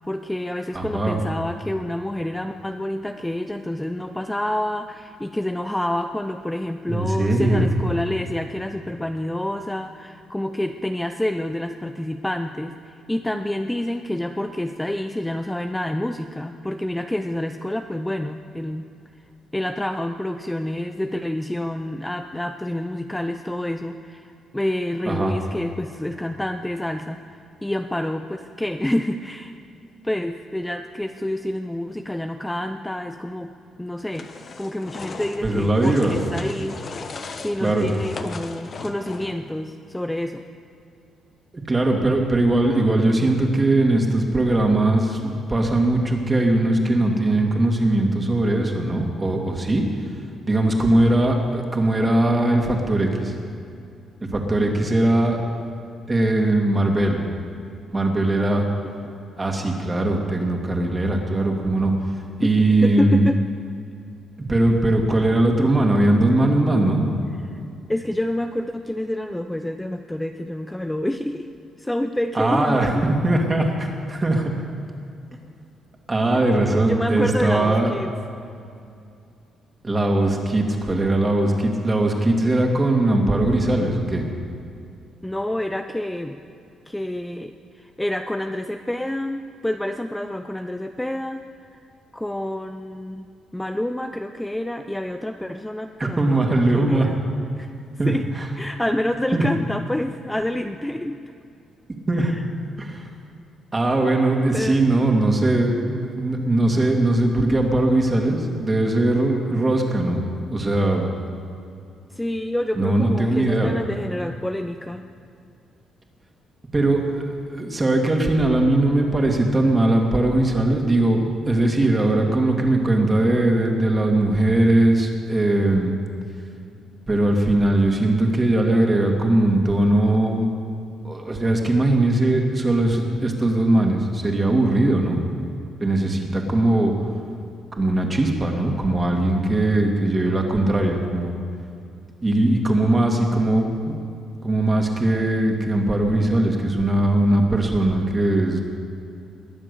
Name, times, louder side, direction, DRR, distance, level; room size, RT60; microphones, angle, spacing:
voice 1, 0.1-18.8 19.5-29.5 30.0-33.5 33.8-34.3 34.6-40.4 58.8-59.1 62.4-63.4 67.5-67.6 67.9-71.5 71.8-73.0 76.3-76.4 76.9-78.1 85.2-86.4 86.9-91.4 92.1-97.2 97.6-97.7 98.0-98.2 98.6-101.2 102.1-102.4 104.5-104.8 112.1-115.0, left 1 dB, 10° left, 7 dB, 0.6 m, -28 dB
voice 2, 0.7-1.2 6.9-7.7 25.1-25.3 35.4-36.2 37.6-37.9 41.7-49.8 50.5-53.3 54.2-55.4 56.1-57.2 57.9-58.7 59.4-61.9 62.4-63.3 64.4-67.0 72.3-74.5 76.1-77.9 79.8-84.2 96.0-97.1 98.0-98.1 99.3-99.4 102.1-102.3 102.8-103.0 103.7-110.2 110.5-111.1 112.8-113.7 116.7-117.2 117.5-125.9 127.1-130.5 131.0-135.2 135.8-137.0 137.8-141.4 142.2-143.9 144.4-148.6, right 1 dB, 25° right, 2 dB, 2.3 m, -20 dB
sound 1, 34.1-39.5, left 4 dB, 45° left, 1.1 m, -38 dB
21.0 x 7.5 x 6.9 m, 2.5 s
cardioid pair, 90°, 0 cm